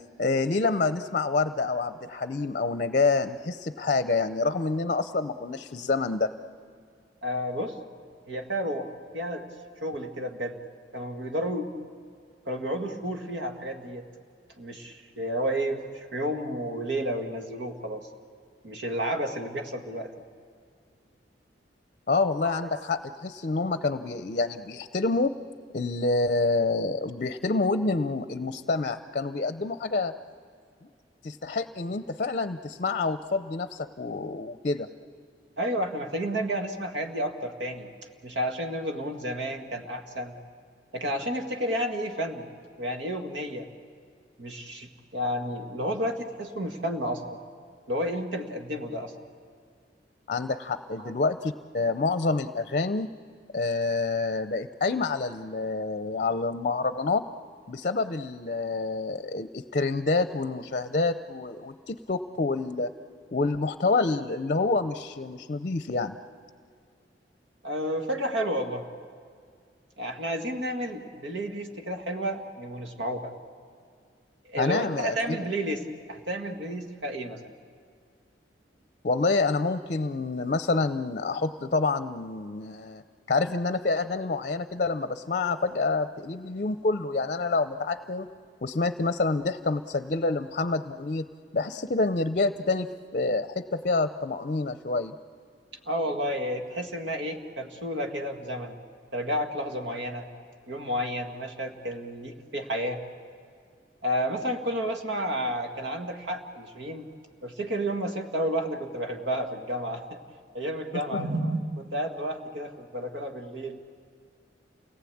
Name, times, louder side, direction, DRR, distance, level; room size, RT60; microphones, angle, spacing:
voice 1, 0.2-6.3 22.1-25.3 25.7-30.1 30.8-30.9 31.2-34.9 50.3-53.1 53.5-57.2 57.7-62.9 63.3-66.2 74.6-75.4 79.0-83.0 83.3-88.3 88.6-91.3 91.5-95.1 111.1-111.2, left 3 dB, 45° left, 10 dB, 0.6 m, -27 dB
voice 2, 7.2-7.8 8.3-9.4 9.8-10.6 10.9-11.7 12.5-14.0 14.6-18.1 18.6-20.1 22.4-22.9 35.6-37.9 38.2-40.4 40.9-42.5 42.8-43.7 44.4-47.4 47.9-49.1 51.0-51.1 67.6-68.8 70.0-73.3 74.5-77.5 95.9-98.8 99.1-100.3 100.7-103.0 104.0-107.1 107.4-110.2 110.5-113.8, equal, 85° right, 4 dB, 1.9 m, -31 dB
29.0 x 18.5 x 8.6 m, 2.1 s
head